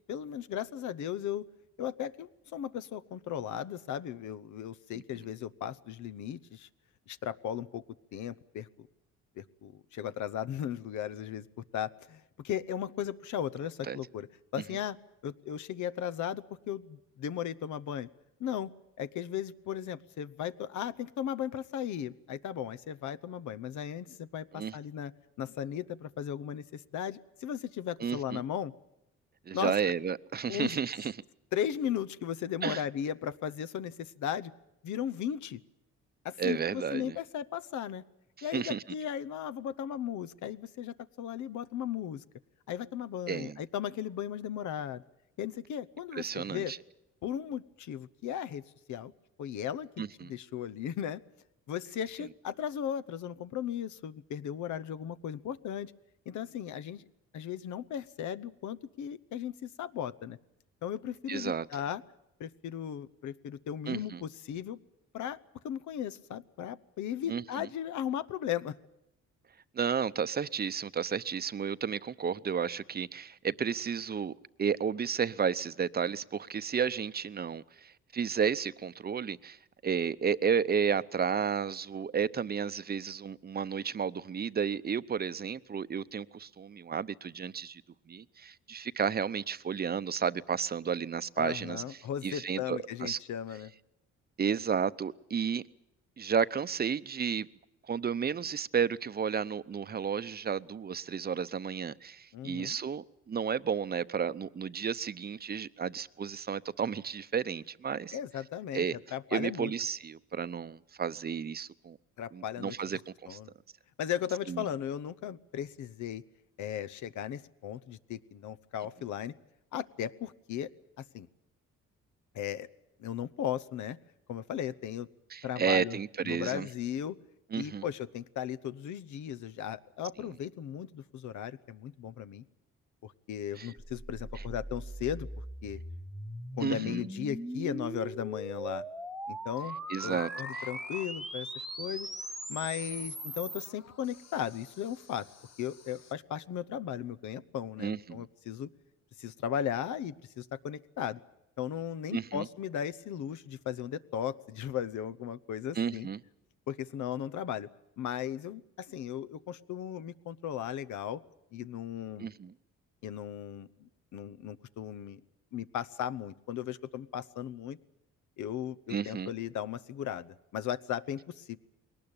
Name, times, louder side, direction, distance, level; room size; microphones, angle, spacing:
voice 1, 0.1-1.5 1.8-6.7 7.1-7.8 8.1-8.9 9.4-11.5 11.7-14.3 14.5-15.0 15.2-18.1 18.4-18.7 19.0-25.1 25.4-28.7 29.5-29.7 30.5-30.8 31.5-34.5 34.8-35.6 36.2-38.0 38.4-42.2 42.7-45.0 45.4-46.7 47.2-48.6 48.9-49.1 49.4-51.2 51.7-55.9 56.3-57.0 57.3-60.4 60.8-62.0 62.4-64.8 65.1-65.4 65.6-68.8 91.4-93.7 102.3-102.7 108.1-108.8 109.1-109.7 112.2-113.0 113.3-113.5 114.0-116.2 116.6-119.3 119.7-120.7 121.0-121.3 122.3-122.7 123.0-124.0 124.3-125.1 125.4-126.0 126.2-127.2 127.5-132.4 133.0-135.3 135.6-135.8 136.6-138.8 139.3-142.1 142.5-145.3 145.6-148.7 149.2-151.2 151.6-156.1 156.7-157.7 158.0-161.2 161.5-162.3 163.0-165.2 165.5-167.8 168.4-171.6, left 9 dB, 75° left, 0.9 m, -36 dB
voice 2, 28.0-28.4 29.5-31.1 32.6-32.8 36.4-37.2 38.4-38.8 43.3-43.6 46.1-46.8 50.0-50.3 61.3-61.8 63.9-64.2 67.3-67.7 69.7-74.3 74.6-87.8 88.1-93.2 94.4-95.6 96.2-97.5 97.9-108.2 108.7-109.0 109.3-112.0 112.3-113.4 114.5-114.7 125.3-126.7 127.5-127.8 133.6-133.7 134.3-134.4 136.6-137.1 139.9-140.3 140.6-140.7 147.8-148.2 152.1-152.5 155.8-156.2 162.2-162.5 168.9-169.3, right 7 dB, 30° right, 0.8 m, -32 dB
sound 1, 133.8-143.7, right 1 dB, ahead, 1.0 m, -40 dB
sound 2, 140.0-146.1, left 8 dB, 60° left, 1.4 m, -52 dB
21.5 x 19.0 x 8.8 m
cardioid pair, 90°, 30 cm